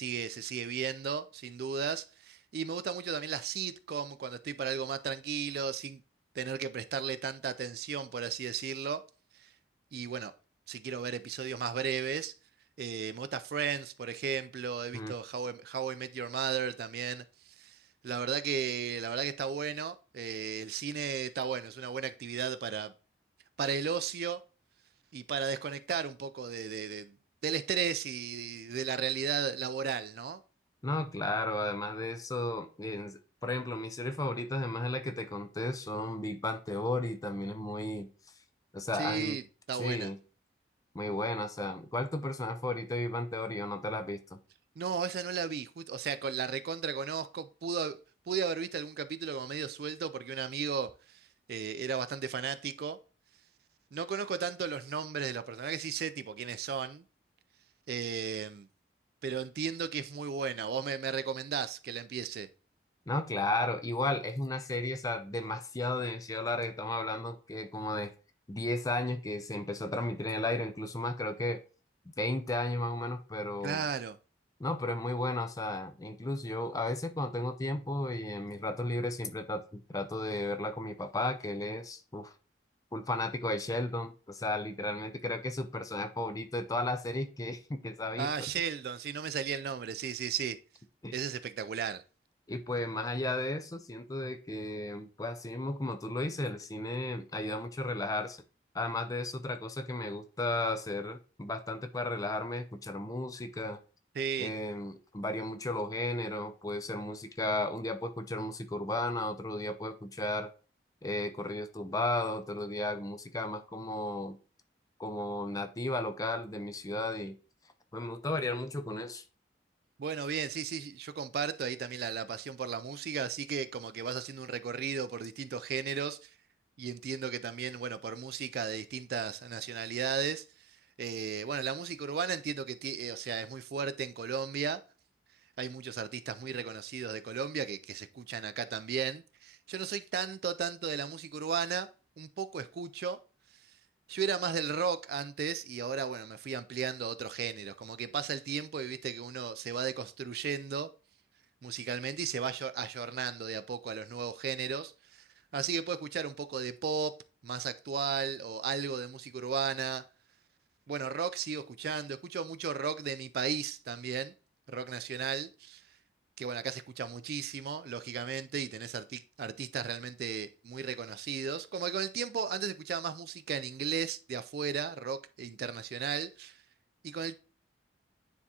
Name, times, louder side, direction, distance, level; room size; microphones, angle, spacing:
voice 1, 0.0-6.0 6.4-9.0 9.9-10.3 10.7-12.3 12.8-17.2 17.6-17.8 18.0-22.9 23.6-24.4 25.1-27.1 27.4-30.4 38.9-39.4 39.7-40.1 44.8-48.0 48.3-50.9 51.5-53.0 53.9-57.0 57.9-58.7 59.2-62.5 73.6-74.2 88.2-90.6 91.1-92.0 104.2-104.5 120.0-126.3 126.8-130.4 131.0-134.8 135.6-141.9 142.2-143.2 144.1-150.9 151.6-155.2 155.5-157.1 157.4-160.0 160.9-164.3 164.7-165.8 166.4-176.6 177.0-177.4, right 7 dB, 60° right, 0.3 m, -35 dB
voice 2, 30.8-38.1 38.7-39.4 39.8-40.2 40.9-44.4 63.1-68.1 68.5-71.6 72.2-73.9 74.6-82.3 82.9-88.3 91.0-91.1 92.5-98.4 98.7-103.8 104.4-110.5 111.0-114.4 115.0-117.4 117.9-119.2, left 2 dB, 20° left, 0.4 m, -34 dB
9.5 x 3.6 x 2.8 m
head